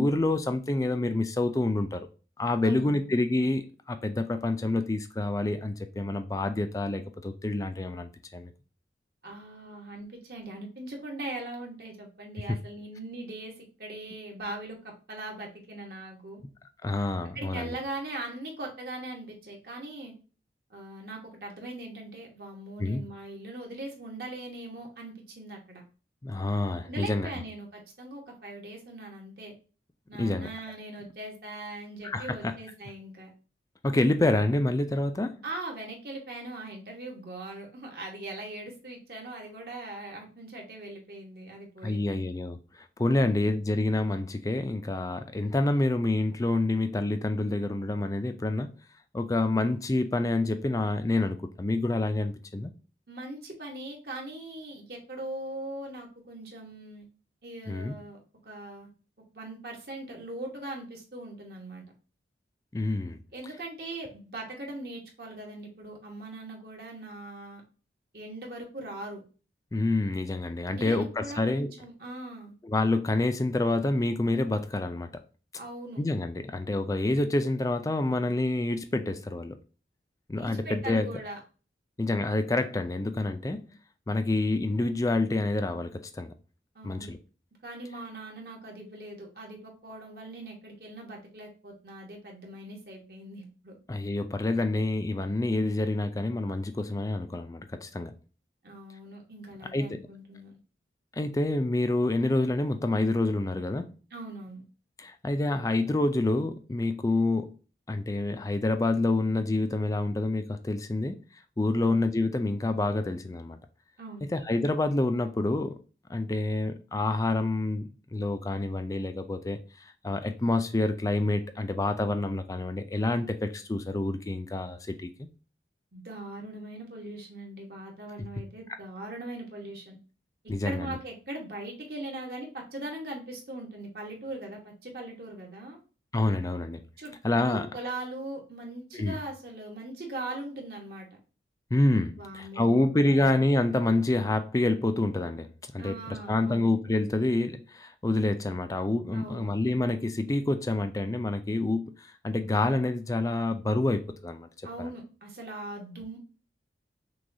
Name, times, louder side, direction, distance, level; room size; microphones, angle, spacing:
voice 1, 0.0-2.1 2.4-8.5 12.5-12.6 16.8-17.8 22.8-23.0 26.2-27.4 30.2-30.5 32.0-32.5 33.8-35.4 41.8-48.7 49.1-52.7 57.7-58.0 62.7-63.2 69.7-71.7 72.6-75.1 76.0-79.6 80.3-81.1 82.0-83.7 84.1-86.3 86.8-87.2 93.9-98.1 99.7-100.0 101.1-103.9 105.0-107.5 107.9-111.2 111.6-113.6 114.3-115.8 116.1-125.1 128.2-128.3 130.5-131.0 136.1-136.8 137.2-137.7 138.9-139.1 141.7-145.5 145.7-154.5 154.8-154.9, left 2 dB, 20° left, 0.3 m, -27 dB
voice 2, 2.6-3.1 9.2-16.4 17.3-20.1 20.7-25.8 26.9-29.5 30.1-33.3 35.4-42.3 43.1-43.7 53.1-57.1 57.4-58.9 59.3-61.8 63.3-67.6 68.1-69.2 70.7-72.5 75.6-76.0 80.4-81.4 86.7-87.1 87.6-93.7 98.6-100.6 104.1-104.6 111.7-112.0 114.0-114.3 125.9-130.0 130.6-135.8 137.0-137.2 137.5-141.1 142.2-143.3 145.8-146.7 149.1-149.5 154.6-156.2, right 2 dB, 55° right, 1.1 m, -40 dB
6.1 x 2.3 x 2.7 m
head